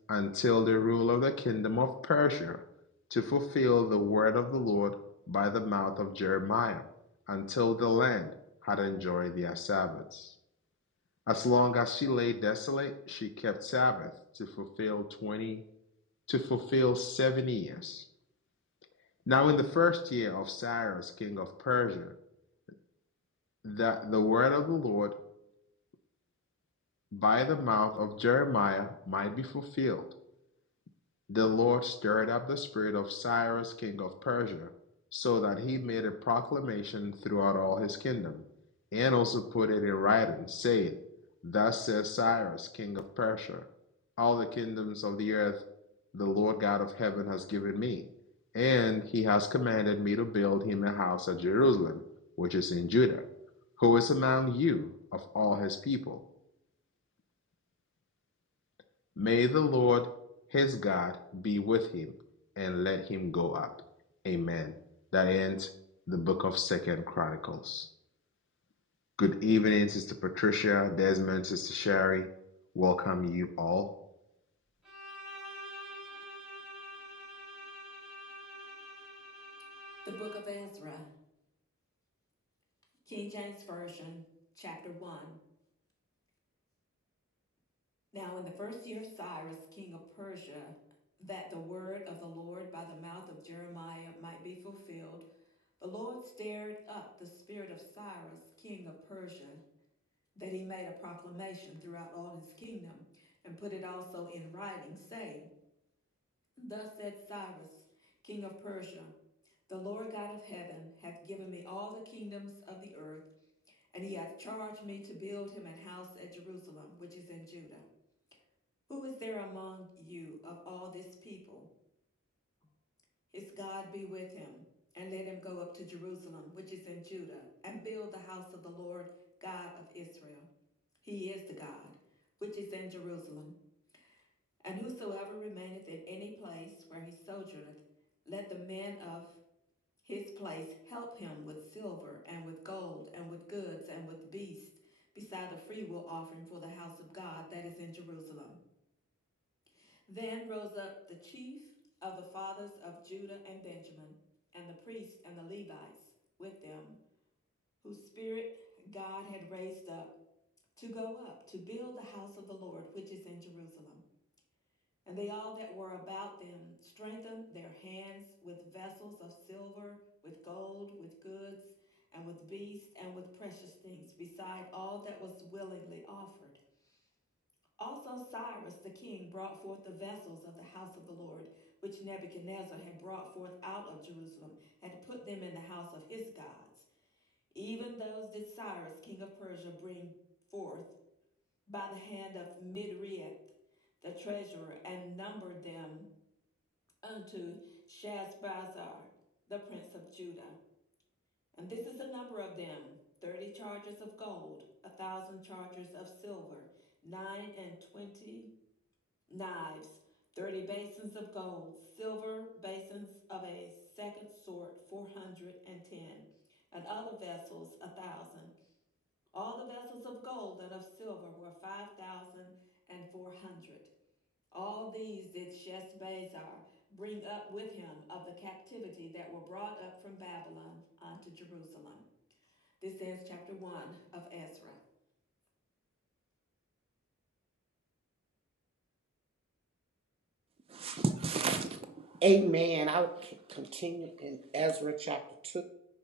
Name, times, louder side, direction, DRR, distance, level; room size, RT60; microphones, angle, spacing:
voice 1, 0.1-2.6 3.1-5.0 5.3-6.8 7.3-8.3 8.6-10.3 11.3-15.6 16.3-18.0 19.3-22.1 23.6-25.1 27.1-30.0 31.3-34.7 35.1-38.4 38.9-40.9 41.4-43.6 44.2-45.6 46.1-48.0 48.5-52.0 52.4-53.2 53.8-56.2 59.2-60.1 60.5-62.1 62.6-63.7 64.2-64.7 65.1-65.7 66.1-67.9 69.2-72.3 72.7-73.9, left 4 dB, 55° left, 11 dB, 0.5 m, -29 dB
Bowed string instrument, 74.8-80.7, equal, ahead, 1.9 m, -47 dB
voice 2, 80.0-81.1 83.1-84.2 84.5-85.4 88.1-90.7 91.2-95.2 95.8-99.6 100.4-105.5 106.6-109.1 109.4-113.2 113.7-117.8 118.9-121.7 123.3-124.6 124.9-129.1 129.4-130.5 131.0-131.9 132.4-133.5 133.9-134.3 134.6-137.7 138.3-139.4 140.0-148.6 149.7-151.7 152.0-154.1 154.5-155.9 156.4-157.0 157.8-160.1 160.8-164.0 165.1-170.0 170.2-171.6 171.9-176.5 177.8-186.6 187.5-190.1 190.5-190.8 191.7-193.3 194.0-196.1 197.0-199.1 199.5-200.6 201.6-203.0 203.2-204.6 205.0-208.5 209.3-210.0 210.4-216.2 216.5-218.5 219.3-222.5 222.9-223.8 224.5-232.0 232.6-234.8, left 1 dB, 15° left, -1 dB, 2.2 m, -46 dB
voice 3, 240.7-241.8 242.2-245.6, right 3 dB, 25° right, 8 dB, 0.4 m, -31 dB
9.7 x 4.4 x 5.3 m, 0.81 s
head